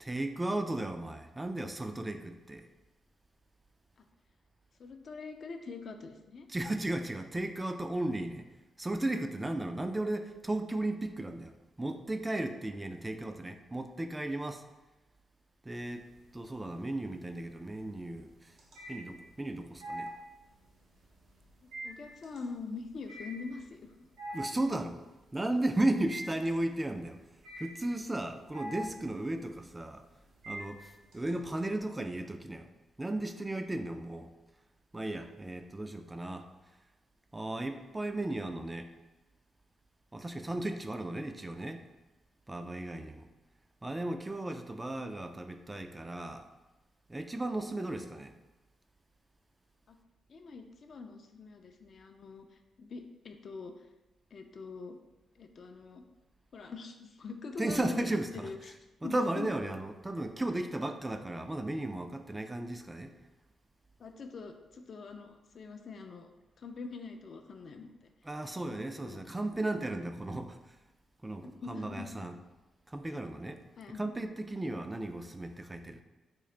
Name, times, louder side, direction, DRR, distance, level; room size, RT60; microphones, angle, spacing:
voice 1, 0.0-2.7 6.5-8.5 8.8-11.5 11.8-14.6 15.6-16.1 16.3-18.5 18.9-20.1 24.3-25.0 25.3-27.2 27.6-30.0 30.5-32.7 33.0-34.3 34.9-36.5 37.3-38.9 40.1-41.8 42.5-43.3 43.8-46.5 47.1-48.3 57.6-58.5 59.0-63.1 68.2-70.6 71.2-72.3 72.9-73.6 73.9-76.0, right 1 dB, 20° right, 7 dB, 0.3 m, -35 dB
voice 2, 4.8-6.5 21.6-24.1 49.9-50.0 50.3-53.9 54.3-55.0 55.4-56.0 56.5-58.8 59.0-59.5 64.0-66.3 66.6-67.9 68.7-69.2 71.4-72.1 73.8-74.1, left 4 dB, 60° left, 5 dB, 0.4 m, -44 dB
sound 1, 15.8-16.4 16.8-31.3, right 1 dB, 85° right, 0.7 m, -45 dB
3.8 x 2.4 x 3.2 m, 1.1 s
cardioid pair, 60°, 0 cm